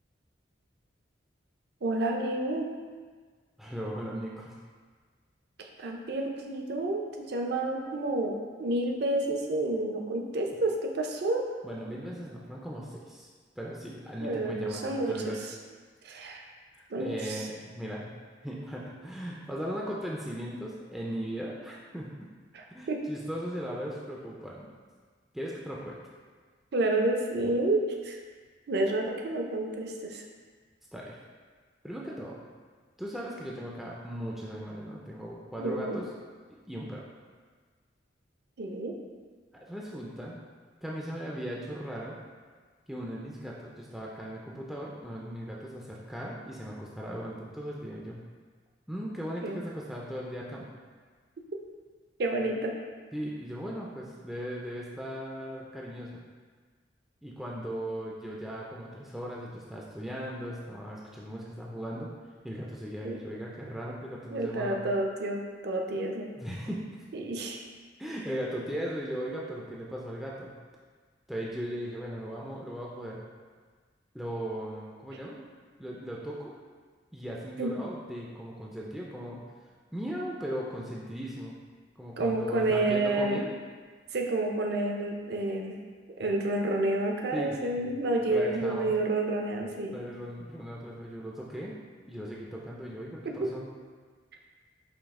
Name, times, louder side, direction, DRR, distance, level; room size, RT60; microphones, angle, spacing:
voice 1, 1.8-2.6 5.6-11.4 14.2-15.3 16.0-16.4 16.9-17.4 22.5-23.0 26.7-28.2 28.7-30.2 35.6-36.0 38.6-38.9 49.4-49.6 52.2-52.7 63.0-63.2 64.3-66.3 67.1-67.6 77.6-77.8 82.2-83.4 84.1-85.8 86.2-90.0 93.2-93.5, right 2 dB, 60° right, 2 dB, 0.5 m, -29 dB
voice 2, 3.6-4.6 11.6-13.3 13.6-15.4 16.8-18.1 18.4-22.1 22.7-24.7 25.3-26.0 30.9-31.2 31.8-32.4 33.0-36.0 36.5-37.0 39.5-40.4 40.8-42.1 42.9-48.2 48.9-50.7 53.1-56.2 57.2-62.1 62.4-64.8 66.4-66.9 68.0-70.5 71.3-73.2 74.1-75.4 75.8-76.5 77.1-79.4 79.9-81.5 82.0-83.5 87.3-87.9 88.3-88.9 89.9-91.8 92.0-93.6, equal, ahead, -4 dB, 0.3 m, -38 dB
5.2 x 2.8 x 3.5 m, 1.5 s
head